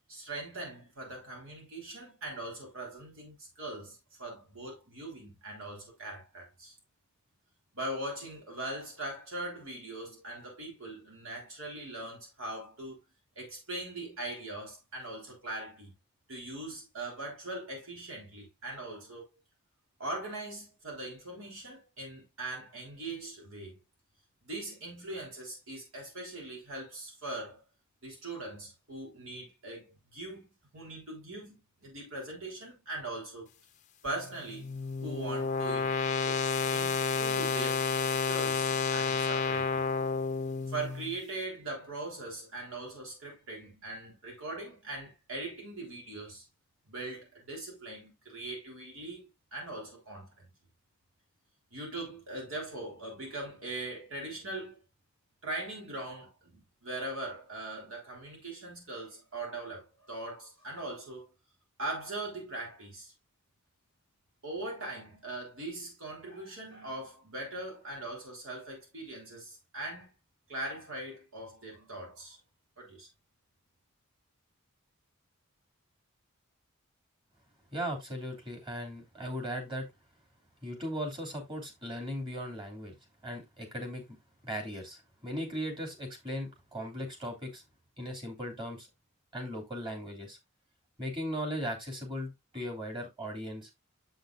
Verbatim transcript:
strengthen for the communication and also presenting skills for both viewing and also characters. By watching well structured videos and the people naturally learns how to explain the ideas and also clarity to use a virtual efficiently and also organize for the information in an engaged way. These influences is especially helps for the students who need a give who need to give the presentation and also personally who want to improve their skills and separate for created the process and also scripting and recording and editing the videos build discipline creatively and also confidently. YouTube, uh, therefore, uh, become a traditional training ground wherever uh, the communication skills are developed, thoughts, and also observe the practice. Over time, uh, this contribution of better and also self experiences and clarified of their thoughts. What do you say? Yeah, absolutely. And I would add that YouTube also supports learning beyond language and academic barriers. Many creators explain complex topics in a simple terms and local languages, making knowledge accessible to a wider audience.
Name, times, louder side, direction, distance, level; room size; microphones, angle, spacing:
voice 1, 0.1-6.7 7.7-13.0 13.4-15.9 16.3-19.2 20.0-23.8 24.5-27.6 28.0-30.4 30.7-33.5 34.0-35.9 36.3-39.9 40.7-46.4 46.9-50.5 51.7-54.8 55.4-61.3 61.8-63.1 64.4-70.1 70.5-72.4 72.8-73.1, right 2 dB, 70° right, 3.5 m, -41 dB
sound 1, 34.1-41.2, left 5 dB, 35° left, 0.6 m, -31 dB
voice 2, 77.7-79.9 80.6-82.9 83.2-84.2 84.4-87.6 88.0-88.9 89.3-90.4 91.0-93.7, equal, 25° right, 2.6 m, -38 dB
7.8 x 7.6 x 2.3 m
head